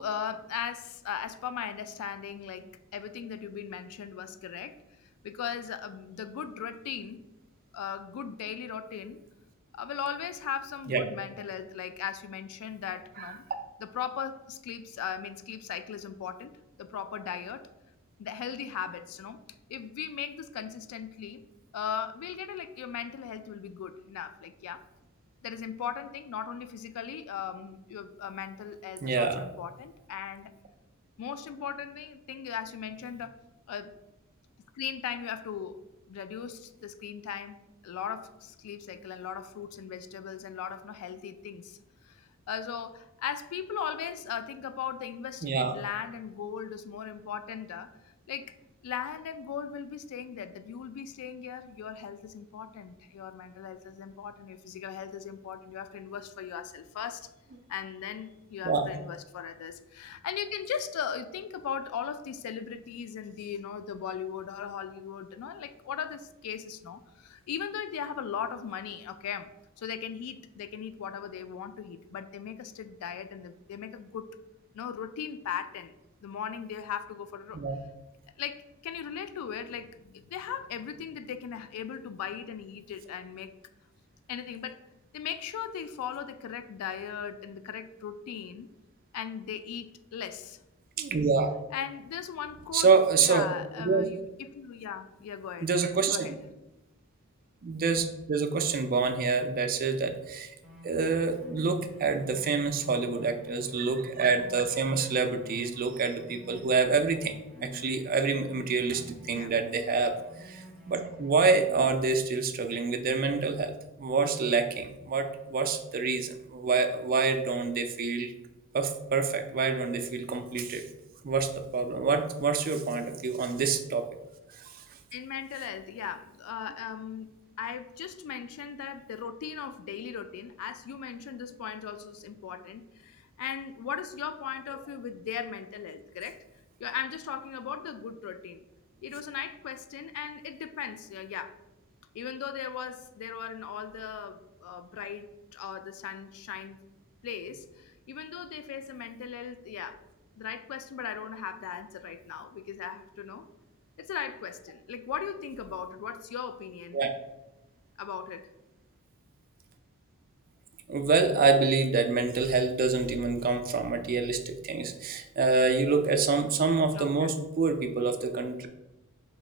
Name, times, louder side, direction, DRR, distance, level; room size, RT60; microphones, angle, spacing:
voice 1, 0.0-4.8 5.0-7.2 7.7-9.2 9.7-13.4 13.8-16.5 16.8-17.7 18.2-19.4 19.7-21.4 21.7-24.8 25.4-30.5 31.2-33.3 33.7-33.9 34.8-35.8 36.1-41.8 42.0-47.9 48.3-48.6 48.8-57.3 57.7-69.5 69.8-74.4 74.7-75.9 76.2-77.6 78.4-83.6 84.3-84.8 85.1-88.7 89.1-90.6 91.7-92.9 93.2-95.7 96.0-96.4 109.3-109.5 125.1-136.4 136.8-138.6 139.0-141.6 142.1-146.8 147.2-150.0 150.4-153.5 154.0-157.0 158.0-158.5 166.9-167.3, left 8 dB, 85° left, 14 dB, 0.3 m, -38 dB
voice 2, 29.0-29.4 45.4-45.7 58.6-58.9 77.5-77.8 91.0-91.5 92.7-93.5 93.8-94.1 95.6-96.3 97.6-100.5 100.8-107.3 107.6-118.3 118.7-120.9 121.2-124.1 124.6-124.8 156.9-157.1 160.9-168.7, right 4 dB, 40° right, 7 dB, 0.4 m, -27 dB
sound 1, 100.6-112.0, left 1 dB, ahead, 0.8 m, -49 dB
3.6 x 3.0 x 4.2 m, 0.94 s
head